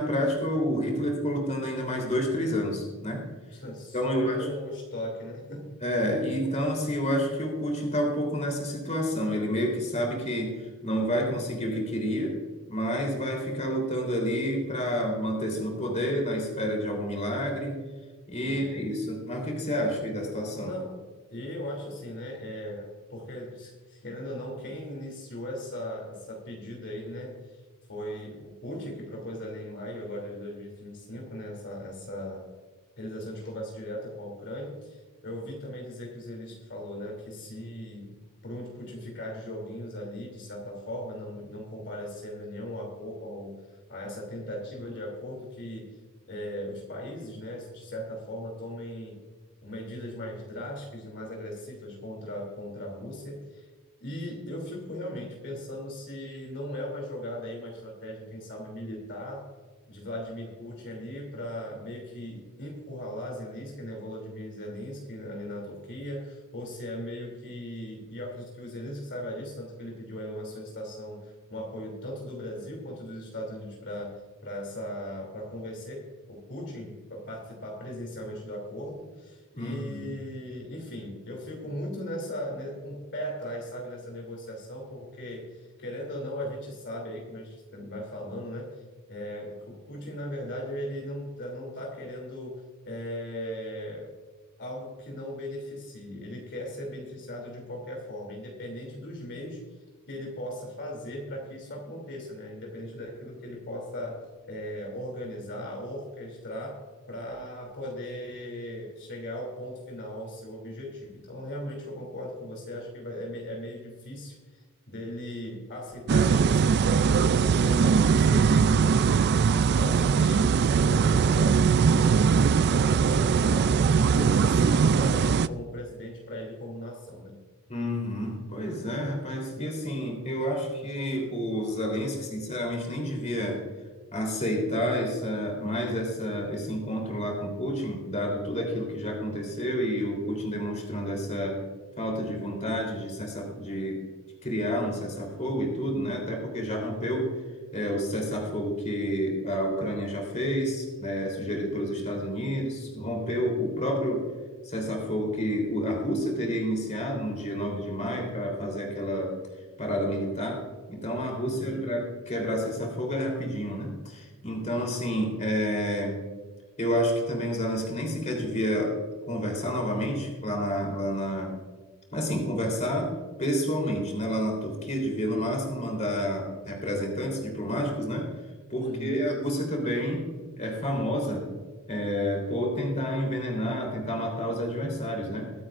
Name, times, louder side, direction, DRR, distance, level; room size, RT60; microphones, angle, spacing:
voice 1, 0.0-3.2 3.9-4.5 5.8-12.3 12.7-17.7 18.3-20.7 79.6-80.1 127.7-133.6 134.1-141.6 142.0-144.0 144.4-147.3 147.7-154.3 154.6-159.3 159.8-160.6 160.9-166.2 166.8-169.0 169.3-171.5 172.1-173.1 173.4-178.3 178.7-180.2 180.6-181.5 181.9-185.5, equal, 30° left, 0 dB, 3.5 m, -29 dB
voice 2, 3.5-5.8 18.4-18.9 20.6-21.0 21.3-27.6 27.9-32.5 33.0-38.1 38.4-43.6 43.9-45.9 46.3-49.2 49.6-53.7 54.0-59.5 59.9-76.0 76.3-88.8 89.1-94.1 94.6-99.6 100.1-118.8 119.3-127.4 161.4-161.9 164.6-164.7 178.8-179.2, equal, 55° left, -1 dB, 2.9 m, -38 dB
sound 1, 116.1-125.5, right 6 dB, 50° right, 0.3 m, -21 dB
23.0 x 9.3 x 2.5 m, 1.4 s
head